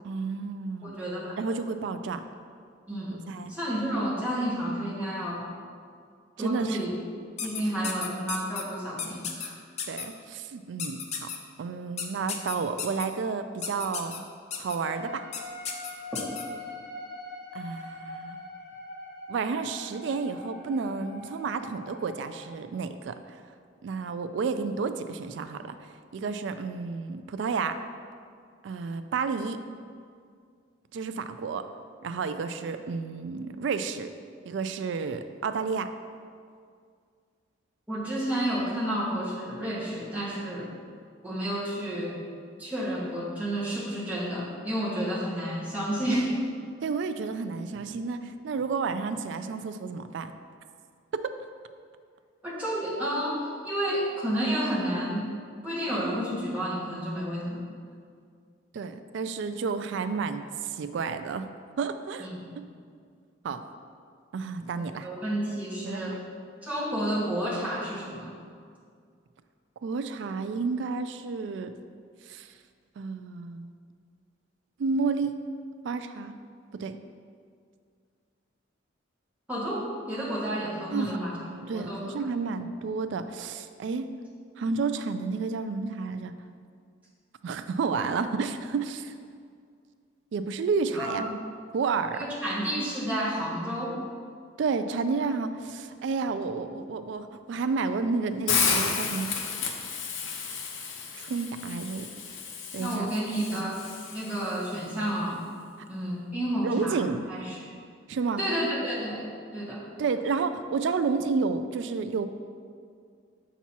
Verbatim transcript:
嗯，我觉得吧。然后就会爆炸。你嗯，猜？像你这种家庭常识应该要真的是，多注意，毕竟还有你妈照顾小命。对，嗯，好，嗯，那到我，我来个比较好玩的吧。啊，晚上十点以后不能冲马桶的国家是哪个？那我我也给你多几个选项好了，一个是嗯葡萄牙，呃巴黎，这是法国，然后一个是嗯瑞士，一个是澳大利亚。我之前有看到过是瑞士，但是我没有去确认过真的是不是真的，因为我觉得很难相信。对，我也觉得很难相信。那那如果晚上起来上厕所怎么办？而重点，嗯，因为可能也很难，不一定有人会去举报你，可能就没问题。对，但是就还蛮奇怪的。嗯，好啊，到你了。我的问题是中国的国茶是什么？国茶应该是，呃，茉莉花茶，不对，好多别的国家也喝茉莉花茶，对，我好像还都不知道。蛮多的。哎，杭州产的那个叫什么茶来着？完了，也不是绿茶呀，普洱。这个产地是在杭州。对，产地在杭。哎呀，我我我我我我还买过那个那个茶叫什么春芽来着？等一下，那我给你一个那个选项啊，嗯，冰红龙井茶开始。是吗？对对对对对对的。对，然后我知道龙井有就是有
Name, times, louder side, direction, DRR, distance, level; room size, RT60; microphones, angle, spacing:
voice 1, 0.0-1.0 1.4-2.3 3.3-3.5 6.4-6.8 9.9-11.3 11.6-14.2 14.6-15.2 17.5-18.4 19.3-23.1 23.8-27.8 28.6-29.6 30.9-31.6 32.0-34.1 34.5-35.9 46.8-50.3 51.1-51.3 58.7-61.5 61.8-62.3 63.4-63.6 64.3-65.1 65.8-66.2 69.8-71.7 72.3-72.5 73.0-73.8 74.8-75.4 75.8-76.3 76.7-77.0 80.9-81.2 81.6-84.1 84.6-86.3 87.4-89.2 90.3-91.3 91.7-92.2 94.6-99.3 101.2-102.1 102.7-103.1 103.5-103.7 106.6-107.3 108.1-108.4 110.0-112.3, right 4 dB, 65° right, 10 dB, 0.3 m, -31 dB
voice 2, 0.8-1.4 2.9-3.2 3.5-5.4 6.4-6.9 7.4-9.5 37.9-40.7 41.2-42.2 42.6-46.5 52.4-55.3 55.6-57.6 62.2-62.5 65.0-66.2 66.6-68.3 79.5-81.4 81.7-82.2 90.9-91.3 92.1-94.0 102.8-103.8 104.1-105.4 105.9-107.0 107.3-107.6 108.4-109.3 109.5-109.8, right 1 dB, 10° right, -8 dB, 1.4 m, -30 dB
sound 1, 7.4-8.6 9.0-9.5 9.8-10.1 10.8-11.4 12.0-13.1 13.6-14.2 14.5-14.8 15.3-15.4 15.7-16.4, left 7 dB, 35° left, 0.5 m, -33 dB
sound 2, 14.8-22.5, left 2 dB, 55° left, 1.3 m, -42 dB
Hiss, 98.5-104.5, left 5 dB, 80° left, 0.7 m, -31 dB
7.1 x 5.9 x 2.8 m, 2.2 s
head